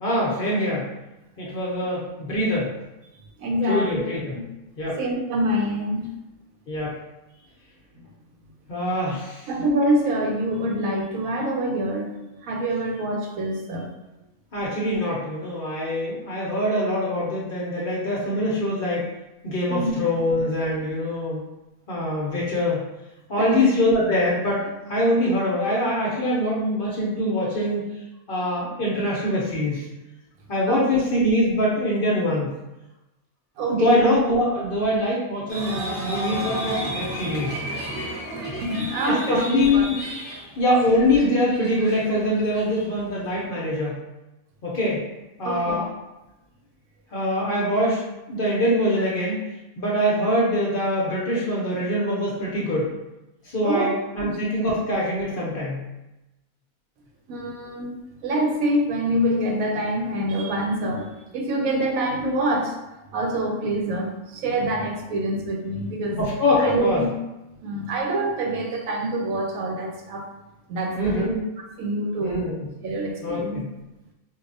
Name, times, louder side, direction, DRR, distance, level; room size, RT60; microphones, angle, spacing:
voice 1, 0.0-0.9 1.4-2.7 3.6-4.3 4.8-5.0 6.7-7.0 8.7-9.5 14.5-19.1 19.4-21.4 21.9-22.8 23.3-27.8 28.3-29.9 30.5-32.5 33.7-37.6 39.1-40.0 40.6-44.0 44.6-45.0 45.4-45.9 47.1-49.4 49.8-52.9 53.4-55.8 66.2-67.0 70.9-71.4 72.2-72.6 73.2-73.4, left 1 dB, 50° left, -5 dB, 0.8 m, -23 dB
voice 2, 3.4-4.0 4.3-4.4 5.0-6.1 9.5-12.1 12.4-13.9 19.7-20.2 23.4-23.6 30.7-30.8 33.6-34.1 38.6-39.9 45.4-45.8 53.6-53.9 54.2-54.3 57.3-57.9 58.2-62.8 63.1-66.2 66.6-67.1 67.6-70.2 70.7-71.3 71.8-72.4 72.8-73.6, right 1 dB, 80° right, 1 dB, 1.1 m, -25 dB
sound 1, 35.5-43.4, equal, 10° left, 0.7 m, -33 dB
4.6 x 2.3 x 2.5 m, 0.96 s
omnidirectional pair, 1.4 m